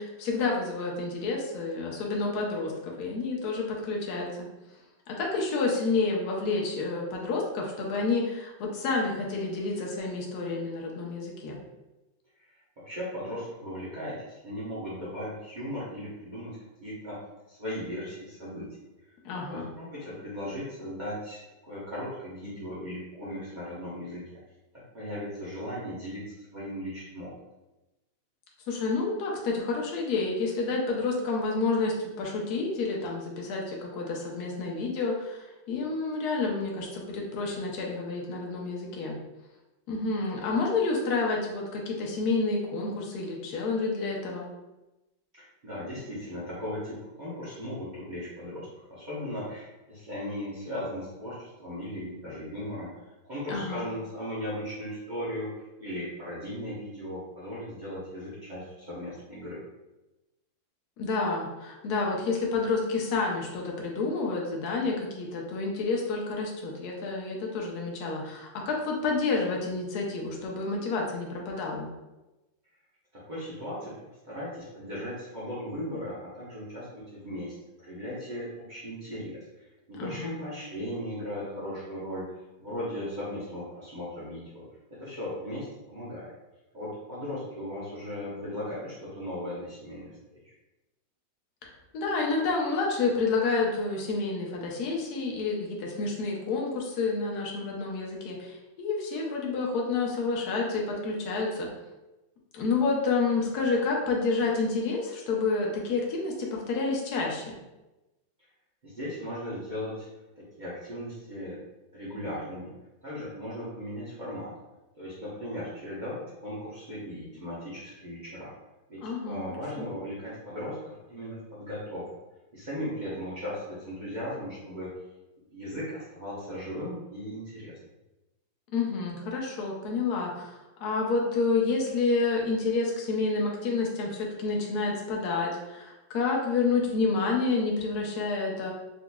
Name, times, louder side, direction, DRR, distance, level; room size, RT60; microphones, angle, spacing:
voice 1, 0.0-4.5 5.1-11.6 19.2-19.7 28.7-39.2 39.9-44.5 53.5-53.8 61.0-71.9 79.9-80.4 91.6-101.7 102.5-107.6 119.0-119.4 119.8-119.9 128.7-138.7, left 3 dB, 65° left, -1 dB, 1.1 m, -29 dB
voice 2, 12.8-17.2 17.5-18.7 19.3-24.4 24.7-27.3 45.3-52.9 53.3-55.5 55.8-59.6 73.1-77.5 77.8-82.3 82.6-84.6 84.9-86.3 86.7-90.1 90.4-90.5 108.8-110.1 110.4-111.6 111.9-112.7 113.0-114.5 114.9-118.5 118.9-122.1 122.5-124.9 125.5-127.8, equal, 40° right, -9 dB, 0.6 m, -37 dB
4.0 x 2.8 x 2.2 m, 1.0 s
omnidirectional pair, 2.1 m